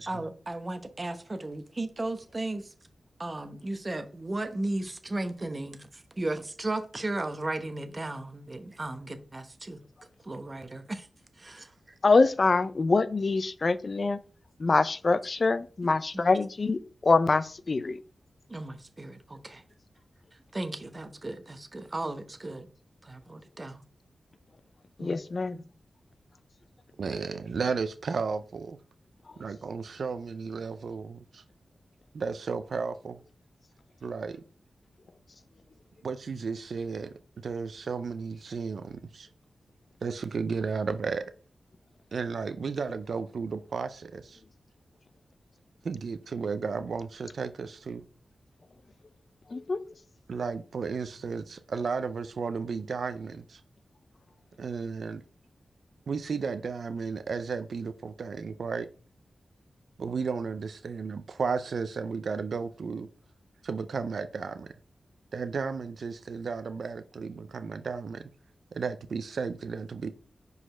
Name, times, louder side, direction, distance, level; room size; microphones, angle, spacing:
voice 1, 0.0-2.7 3.2-9.8 10.2-11.1 11.4-12.0 18.5-19.6 20.5-22.7 23.0-23.8 25.0-25.2 25.5-25.6, right 2 dB, 30° right, 0.9 m, -35 dB
voice 2, 12.0-14.2 14.6-18.0 25.0-25.6 49.5-49.8, left 3 dB, 45° left, 0.5 m, -25 dB
voice 3, 27.0-28.8 29.4-31.4 32.1-33.2 34.0-34.4 36.0-37.1 37.4-39.3 40.0-41.2 42.1-44.4 45.8-48.0 50.3-53.6 54.6-55.2 56.1-58.9 60.0-63.1 63.6-64.7 65.3-68.3 68.7-70.1, right 5 dB, 75° right, 0.5 m, -33 dB
5.0 x 4.0 x 5.4 m
wide cardioid pair, 90°, 0 cm